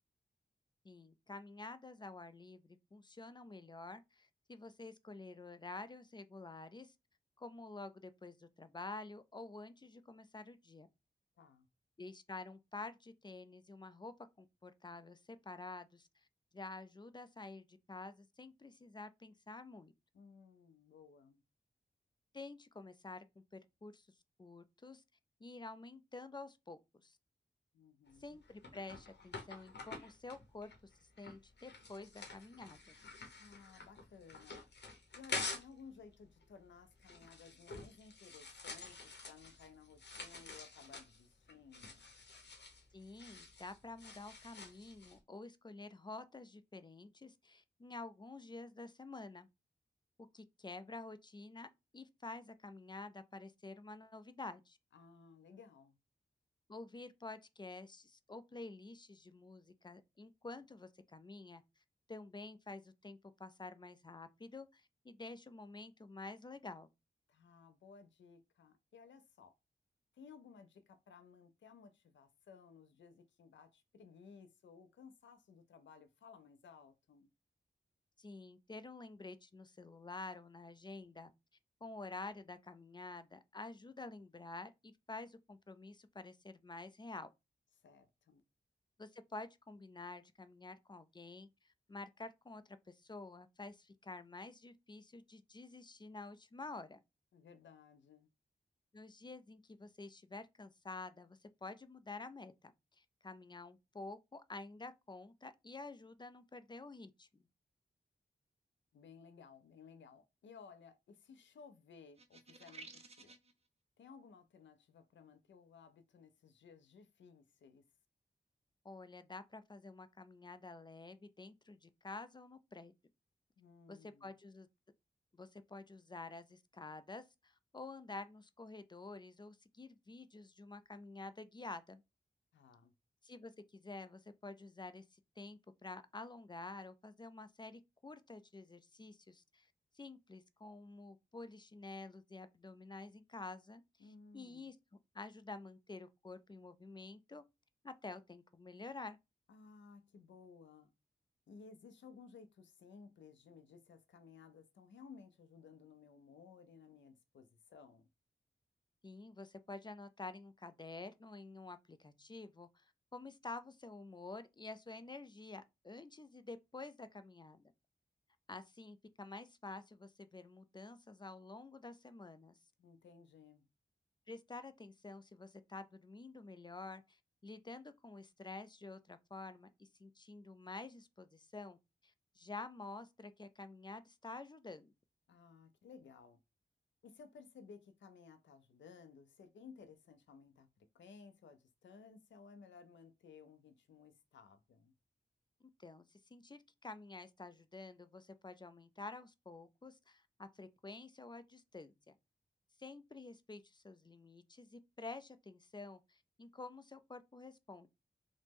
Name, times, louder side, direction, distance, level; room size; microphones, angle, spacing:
voice 1, 0.8-6.9 7.4-10.9 12.0-16.1 16.5-19.9 22.3-24.1 24.4-25.0 25.4-27.2 28.2-30.7 31.0-33.0 42.9-49.5 50.3-54.8 56.7-61.6 62.1-66.9 78.2-81.3 81.8-87.3 89.0-97.0 98.9-107.4 118.8-122.9 123.9-124.7 125.3-132.0 133.2-139.7 139.9-144.8 145.1-147.4 147.8-149.2 159.0-167.7 168.5-172.5 174.3-181.8 182.0-184.9 195.8-202.1 202.8-207.9, left 3 dB, 25° left, 0.4 m, -50 dB
voice 2, 11.4-11.7 20.1-21.4 27.7-28.4 33.4-34.6 35.2-42.1 54.9-56.0 67.3-69.5 70.1-77.3 87.8-88.4 97.3-98.3 108.9-113.4 114.0-117.8 123.6-124.3 132.5-132.9 144.0-144.7 149.5-150.9 151.5-158.1 172.8-173.7 185.3-186.4 187.0-194.9, left 5 dB, 85° left, 0.4 m, -58 dB
sound 1, 28.1-35.8 36.1-45.2, left 3 dB, 70° left, 0.8 m, -48 dB
sound 2, 112.2-113.5, right 3 dB, 35° right, 0.6 m, -54 dB
3.0 x 2.0 x 3.3 m
cardioid pair, 45°, 19 cm